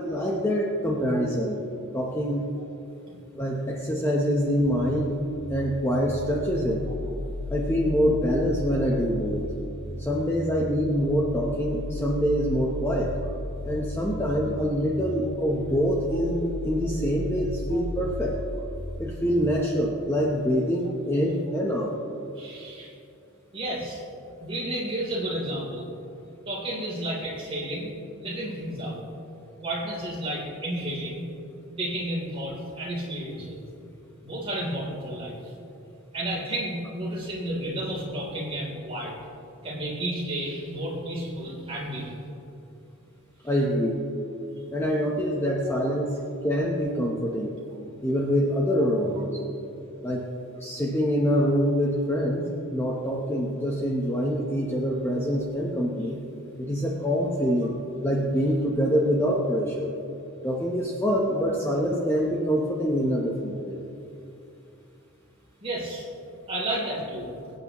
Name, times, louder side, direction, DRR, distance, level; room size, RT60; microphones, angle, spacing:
voice 1, 0.0-1.6 1.9-2.5 3.3-5.2 5.5-6.8 7.5-9.4 10.0-13.1 13.6-18.4 19.0-22.0 43.4-44.0 44.7-46.2 46.4-47.5 48.0-49.4 50.0-50.2 50.6-52.4 52.7-56.2 56.6-57.7 58.0-59.9 60.4-63.8, equal, 10° left, -2 dB, 0.9 m, -25 dB
sound 1, 4.6-19.6, left 2 dB, 40° left, 0.9 m, -35 dB
voice 2, 22.4-22.9 23.5-24.0 24.4-25.8 26.4-27.9 28.2-29.0 29.6-31.2 31.8-33.6 34.2-35.5 36.1-39.1 39.6-42.4 65.6-66.0 66.5-67.3, right 1 dB, 25° right, -5 dB, 3.2 m, -32 dB
23.0 x 8.5 x 3.0 m, 2.8 s
head